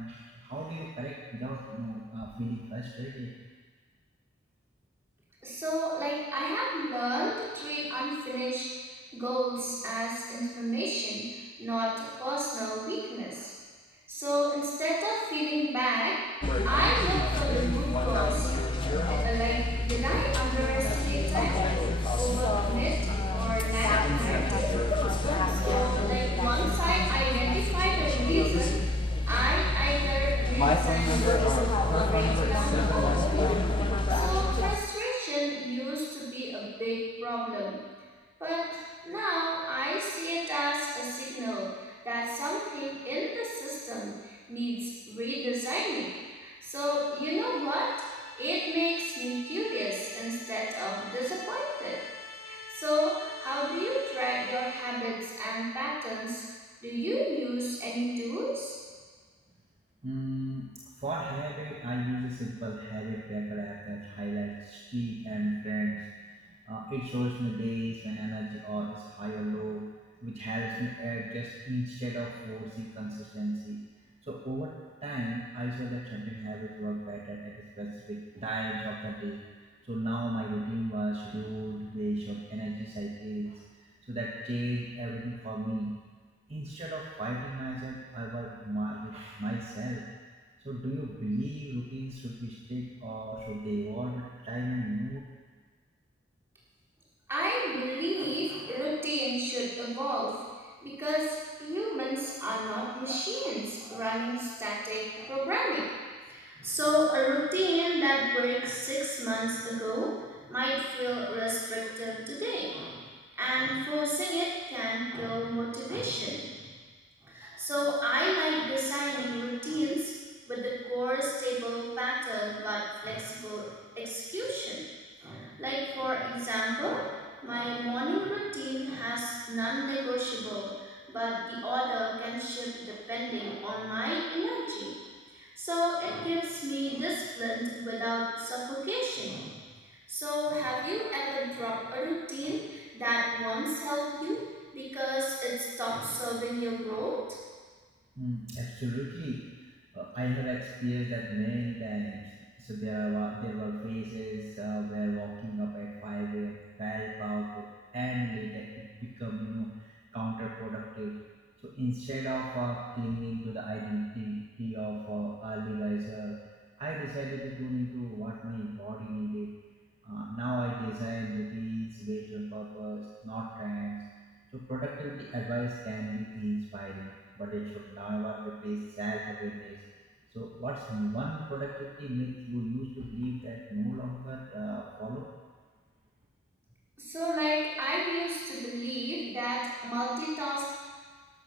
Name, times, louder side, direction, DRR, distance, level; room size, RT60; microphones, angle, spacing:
voice 1, 0.0-3.3 60.0-60.7 61.0-69.9 70.2-73.8 74.2-74.7 75.0-86.0 86.5-90.1 90.6-95.3 148.2-161.2 161.6-166.4 166.8-169.5 170.0-174.0 174.5-179.8 180.3-185.3, right 1 dB, 35° right, -2 dB, 1.2 m, -35 dB
voice 2, 5.4-8.7 9.1-13.5 14.1-16.2 16.6-18.5 19.0-21.6 22.2-22.9 23.3-24.7 25.2-28.8 29.3-33.3 34.1-37.8 38.4-46.1 46.4-47.9 48.4-52.0 52.5-56.4 56.8-58.8 97.3-105.9 106.3-113.1 113.4-116.5 117.2-120.1 120.5-124.8 125.2-134.9 135.3-139.6 140.1-144.4 144.7-147.2 187.0-190.6, right 1 dB, 15° right, -6 dB, 3.7 m, -32 dB
sound 1, 16.4-34.8, left 2 dB, 25° left, 0.7 m, -28 dB
sound 2, 46.8-55.2, left 3 dB, 50° left, 3.6 m, -46 dB
12.5 x 12.0 x 6.5 m, 1.5 s
head